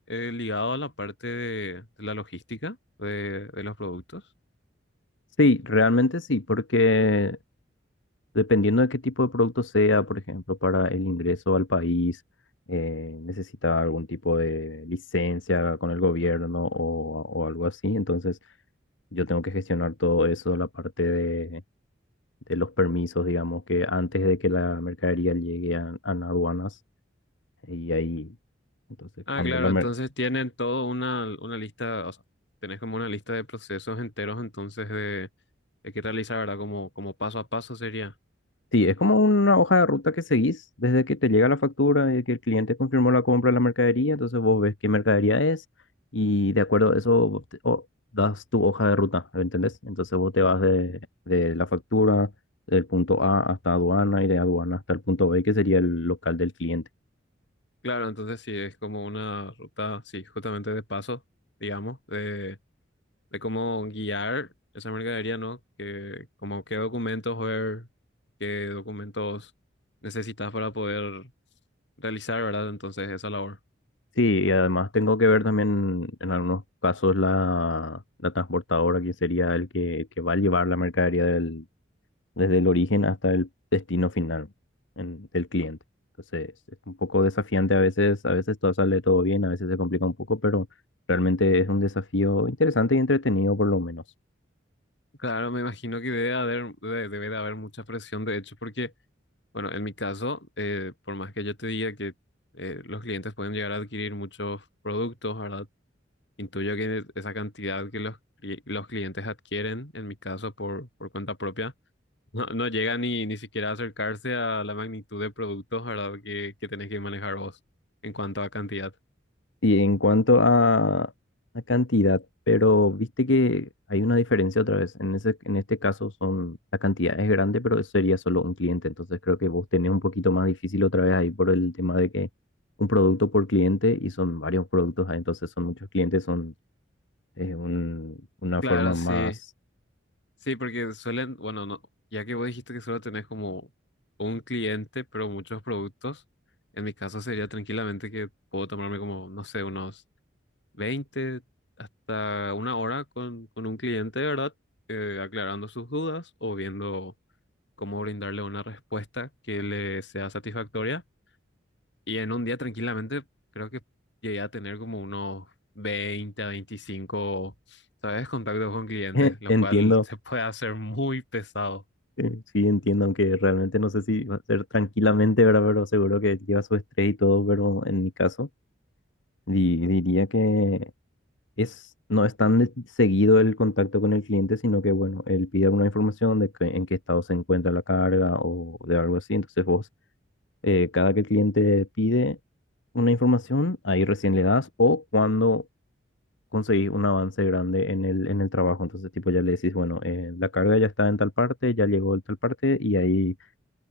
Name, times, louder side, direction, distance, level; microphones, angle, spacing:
voice 1, 0.0-4.2 29.3-32.2 32.6-35.3 35.8-38.1 57.8-61.2 61.6-62.6 63.3-64.5 64.7-67.9 68.4-69.5 70.0-71.3 72.0-73.6 95.2-98.9 99.5-102.1 102.5-105.7 106.4-108.2 108.4-111.7 112.3-117.6 118.0-118.9 138.6-139.4 140.5-141.8 142.1-143.7 144.2-146.2 146.7-150.0 150.8-151.4 151.8-154.5 154.9-157.1 157.8-161.0 162.1-163.2 163.6-163.8 164.2-165.5 165.8-169.9 170.3-171.8, left 2 dB, 65° left, 7.7 m, -31 dB
voice 2, 5.4-7.4 8.3-12.2 12.7-18.4 19.1-21.6 22.5-26.8 27.7-28.3 29.0-29.1 29.4-29.9 38.7-45.6 46.1-47.8 48.1-51.0 51.3-52.3 52.7-56.8 74.2-81.6 82.4-84.5 85.0-85.8 86.3-86.5 86.9-90.7 91.1-94.0 119.6-121.1 121.7-132.3 132.8-136.5 137.4-139.3 169.1-170.0 172.2-178.5 179.5-180.9 181.6-189.9 190.6-192.4 192.9-195.6 196.5-203.3, left 2 dB, 80° left, 1.5 m, -23 dB
head